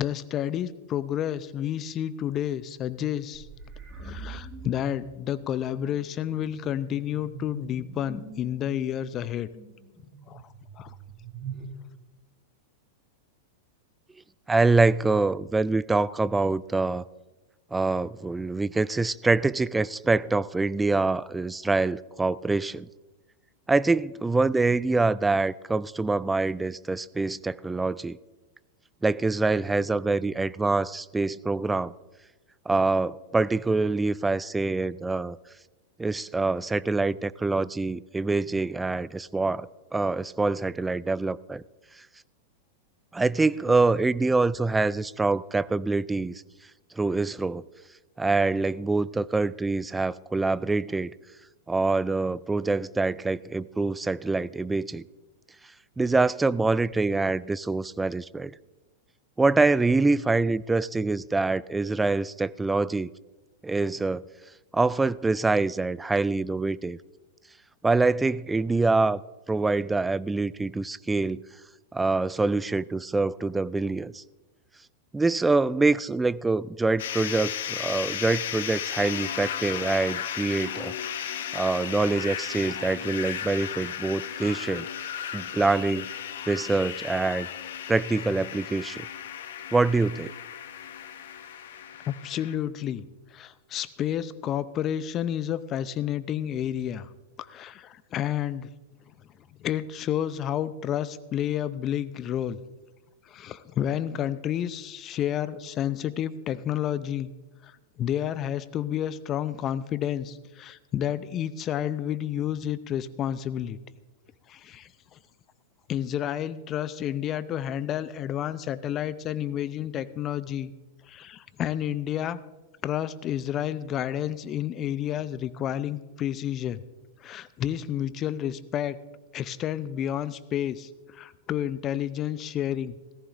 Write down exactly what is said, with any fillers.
The steady progress we see today suggests that the collaboration will continue to deepen in the years ahead. And like uh, when we talk about the uh, we can say strategic aspect of India-Israel cooperation. I think one area that comes to my mind is the space technology. Like Israel has a very advanced space program, uh, particularly if I say in uh, is uh, satellite technology, imaging, and small uh, small satellite development. I think uh, India also has strong capabilities through ISRO, and like both the countries have collaborated on uh, projects that like improve satellite imaging, disaster monitoring, and resource management. What I really find interesting is that Israel's technology is uh, often precise and highly innovative, while I think India provide the ability to scale a solution to serve to the billions. This uh, makes like uh, joint projects, uh, joint projects highly effective and create uh, uh, knowledge exchange that will like benefit both nations in planning, research, and practical application. What do you think? Absolutely. Space cooperation is a fascinating area and it shows how trust play a big role. When countries share sensitive technology, there has to be a strong confidence that each side will use it responsibly. Israel trusts India to handle advanced satellites and imaging technology, and India trusts Israel's guidance in areas requiring precision. This mutual respect extends beyond space to intelligence sharing.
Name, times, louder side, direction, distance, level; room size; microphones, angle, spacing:
voice 1, 0.0-3.5 4.0-9.5 10.3-10.4 10.8-10.9 92.1-93.0 93.3-97.1 97.4-98.7 99.4-102.6 103.2-107.3 107.6-113.8 114.5-115.2 115.9-120.7 121.1-122.4 122.8-126.8 127.2-129.0 129.3-133.0, left 10 dB, 35° left, 0.6 m, -30 dB
sound 1, 3.3-11.7, right 4 dB, 35° right, 2.8 m, -44 dB
voice 2, 14.5-17.1 17.7-22.9 23.7-28.2 29.0-31.9 32.7-35.4 36.0-41.6 43.1-46.4 47.0-47.6 48.2-51.1 51.7-55.0 56.0-58.5 59.4-63.1 63.6-64.2 64.7-67.0 67.8-69.2 69.5-71.4 71.9-74.2 75.1-80.9 81.5-84.9 85.3-86.1 86.5-87.5 87.9-89.1 89.7-90.3, right 3 dB, 10° right, 0.3 m, -25 dB
sound 2, 77.0-92.5, left 9 dB, 65° left, 1.0 m, -35 dB
17.0 x 15.0 x 2.6 m
figure-of-eight pair, 95°, 0 cm